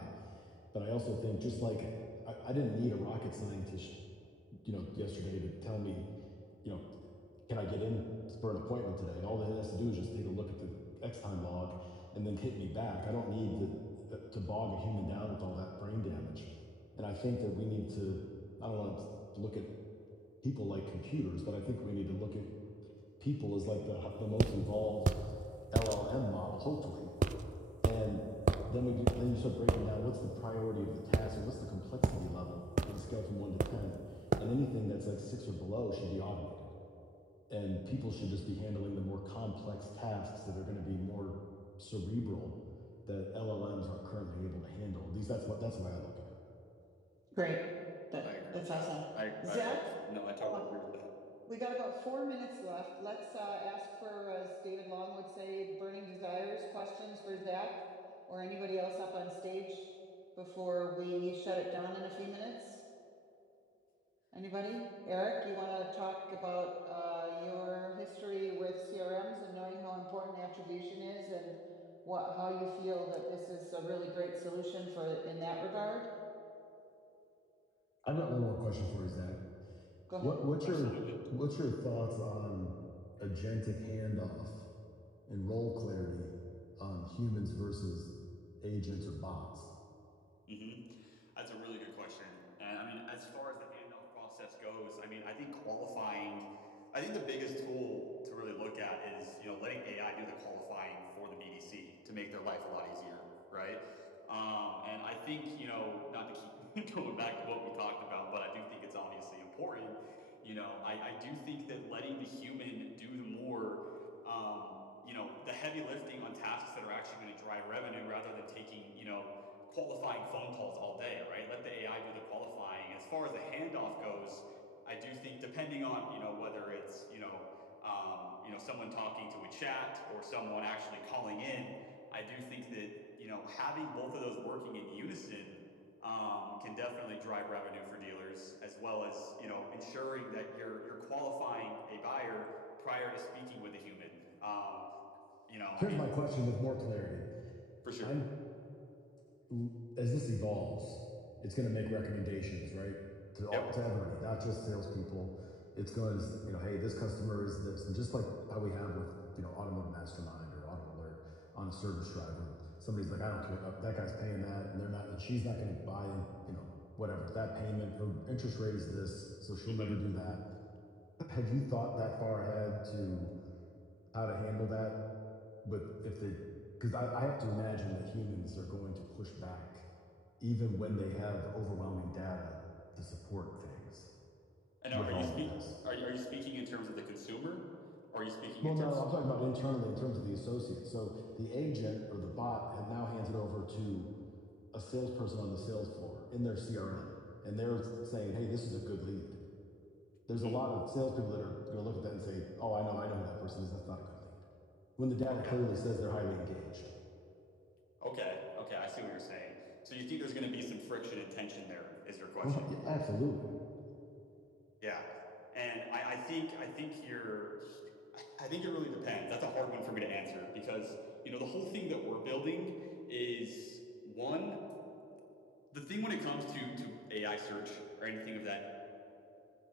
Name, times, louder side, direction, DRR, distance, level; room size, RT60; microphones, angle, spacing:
voice 1, 0.0-1.9 2.2-3.9 4.6-6.3 6.6-7.1 7.5-8.0 8.4-16.5 17.0-18.2 18.6-19.1 19.3-19.7 20.4-22.5 23.2-25.4 25.7-27.1 27.8-28.2 28.7-36.7 37.5-41.3 41.8-42.5 43.1-46.3 78.0-79.4 79.7-79.9 80.2-80.9 81.3-82.7 83.2-84.7 85.3-86.3 86.8-88.1 88.6-89.7 145.8-147.5 148.0-148.2 149.5-149.7 150.0-151.0 151.4-153.0 153.3-159.1 159.4-166.7 167.0-170.4 171.3-173.3 174.1-175.0 175.6-176.4 176.8-179.8 180.4-182.6 183.0-184.1 184.9-185.7 188.6-194.1 194.7-197.1 197.4-199.3 200.3-204.3 205.0-206.9 212.4-213.5, left 1 dB, 25° left, 0 dB, 0.9 m, -39 dB
sound 1, 24.4-24.6 25.1-25.3 25.8-26.0 27.2-27.4 27.8-28.0 28.5-28.7 29.1-29.2 29.7-29.8 31.1-31.7 32.0-32.2 32.8-33.0 33.6-33.9 34.3-34.5, right 3 dB, 45° right, 0.4 m, -32 dB
voice 2, 47.3-47.6 48.1-49.0 49.4-49.8 50.4-50.6 51.5-57.7 58.3-59.9 60.4-62.8 64.3-71.5 72.1-76.1 80.1-80.3, right 1 dB, 20° right, -1 dB, 1.0 m, -41 dB
voice 3, 48.2-49.8 50.1-51.1 80.6-81.1 88.2-88.3 90.5-96.5 96.9-103.3 103.5-113.8 114.2-114.8 115.0-119.3 119.7-124.4 124.8-127.5 127.8-132.9 133.2-135.6 136.0-142.5 142.8-144.9 145.5-146.0 147.8-148.1 153.5-153.6 169.7-170.0 184.8-185.5 185.8-187.6 188.1-188.9 200.4-200.6 205.3-205.6 208.0-209.5 209.8-212.5 214.8-215.2 215.5-217.8 218.1-220.9 221.2-224.6 225.7-228.6, left 1 dB, 50° left, 4 dB, 1.6 m, -42 dB
19.5 x 15.0 x 4.0 m, 2.9 s
head